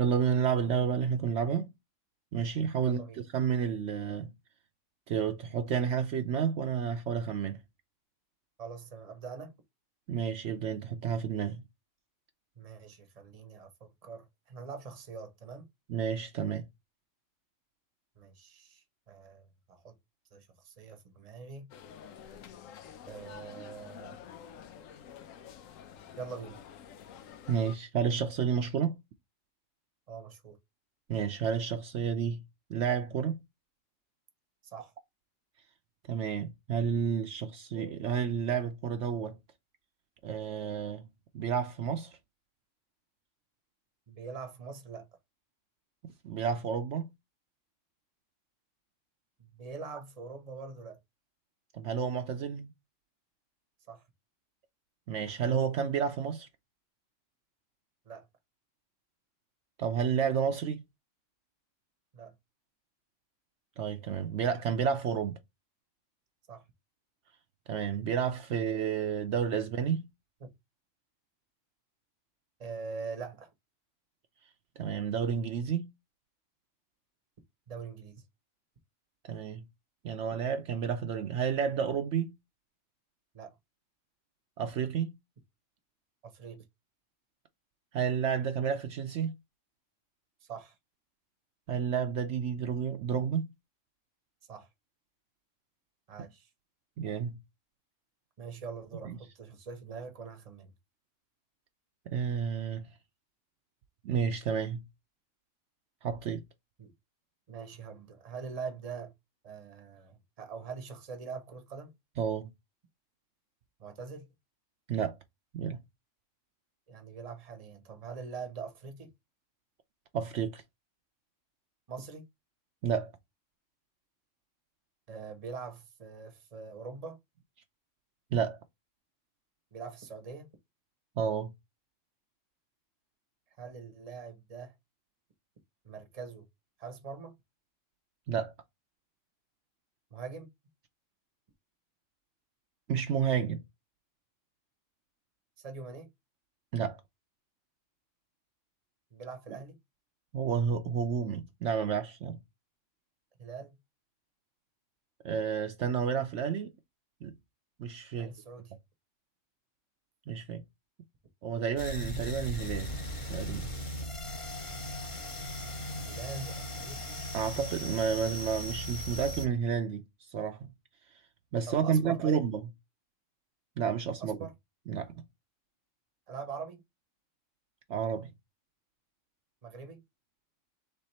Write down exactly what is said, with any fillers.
يلا بينا نلعب اللعبة بقى اللي احنا كنا بنلعبها. ماشي، يلا حاول بينا. تخمن ال ت- تحط يعني حاجة في دماغك وأنا أحاول أخمنها. خلاص تمام، أبدأ أنا. ماشي، ابدأ أنت حط حاجة في دماغك. ماشي، خليني أفكر. إحنا هنلعب شخصيات، تمام. ماشي تمام. ماشي، أه هحط شخصية في دماغي. أه يلا بينا. ماشي، هل الشخصية دي مشهورة؟ اه، مشهور. ماشي، هل الشخصية دي لاعب كرة؟ صح. تمام، هل الشخصية هل لاعب الكرة دوت آه بيلعب في مصر؟ بيلعب في مصر؟ لأ. بيلعب في أوروبا؟ بيلعب في أوروبا برضه؟ لأ. طب هل هو معتزل؟ صح. ماشي، هل هو كان بيلعب في مصر؟ لأ. طب هل اللاعب ده مصري؟ لأ. طيب تمام، بيلعب كان بيلعب في أوروبا. صح. تمام، بيلعب في الدوري الأسباني. أه لأ. تمام، دوري إنجليزي. دوري إنجليزي. تمام، يعني هو لاعب كان بيلعب في الدوري الإنجليزي. هل اللاعب ده أوروبي؟ لأ. أفريقي؟ أفريقي. هل اللاعب ده كان بيلعب في تشيلسي؟ صح. هل اللاعب ده دي دي دروجبا دروجبا؟ صح. عاش. جامد. ماشي، يلا دورك. ماشي. حط شخصية في دماغك وأنا هخمن. آه... ماشي تمام، حطيت. ماشي، هبدأ. هل اللاعب ده آه أو هل الشخصية دي لاعب كرة قدم؟ اه. معتزل؟ لا، بيلعب. يعني بيلعب حاليا. طب هل اللاعب ده أفريقي؟ أفريقي. مصري؟ لا. آه بيلعب في, في أوروبا؟ لا. بيلعب في السعودية؟ اه. هل اللاعب ده مركزه حارس مرمى؟ لا، مهاجم؟ مش مهاجم. ساديو ماني؟ لا، بيلعب في الأهلي؟ هو ه- هجومي. لا، ما بيلعبش. لا. الهلال؟ آه... استنى، هو بيلعب في الأهلي. مش الهلال فاكر. السعودي؟ مش فاكر. هو تقريبا تقريبا الهلال. تقريبا. الهلال أفريقي. اعتقد ما, ما, ما مش مش متاكد من الهلال دي الصراحه. بس طب هو كان أسمر بيلعب في طيب؟ اوروبا. لا، مش اسمر. أسمر؟ لا. لاعب عربي؟ عربي. مغربي؟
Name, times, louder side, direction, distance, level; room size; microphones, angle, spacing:
voice 1, 0.0-1.7 2.3-3.0 3.3-4.3 5.1-7.6 10.1-11.6 15.9-16.7 27.5-29.0 31.1-32.4 32.7-33.4 36.1-39.4 40.2-41.1 41.3-42.2 46.2-47.1 51.7-52.7 55.1-56.5 59.8-60.8 63.8-65.4 67.7-70.0 74.8-75.9 79.3-79.6 80.0-82.3 84.6-85.1 87.9-89.3 91.7-93.5 97.0-97.4 99.0-99.2 102.1-102.9 104.0-104.8 106.0-106.4 112.2-112.5 114.9-115.2 115.5-115.8 120.1-120.6 122.8-123.1 128.3-128.6 131.2-131.5 138.3-138.5 142.9-143.6 146.7-147.0 150.3-152.4 155.2-156.7 157.2-157.3 157.8-158.3 160.3-160.6 161.4-162.9 163.3-163.7 167.3-170.7 171.5-172.6 173.8-174.4 174.9-175.2 177.9-178.3, right 7 dB, 70° right, 0.8 m, -30 dB
voice 2, 2.8-3.3 8.6-9.5 12.6-15.7 18.2-20.0 20.3-21.7 23.1-24.2 26.2-26.6 30.1-30.6 34.6-34.9 44.1-45.1 49.4-51.0 53.9-54.0 58.0-58.3 62.1-62.3 66.5-66.6 72.6-73.5 77.7-78.2 83.3-83.5 86.2-86.6 90.4-90.8 94.5-94.7 96.1-96.5 98.4-100.7 106.8-106.9 107.5-109.1 109.4-111.9 113.8-114.3 116.9-119.1 121.9-122.3 125.1-127.2 129.7-130.5 133.6-134.7 135.8-136.5 136.8-137.3 140.1-140.5 145.6-146.1 149.1-149.8 153.4-153.8 158.2-158.7 165.9-167.2 171.7-172.4 174.2-174.5 176.3-176.8 179.6-180.0, right 5 dB, 35° right, 0.8 m, -43 dB
sound 1, 21.7-27.8, left 8 dB, 90° left, 1.0 m, -49 dB
sound 2, 161.8-169.5, equal, 30° left, 0.8 m, -38 dB
3.4 x 3.4 x 4.1 m
omnidirectional pair, 1.3 m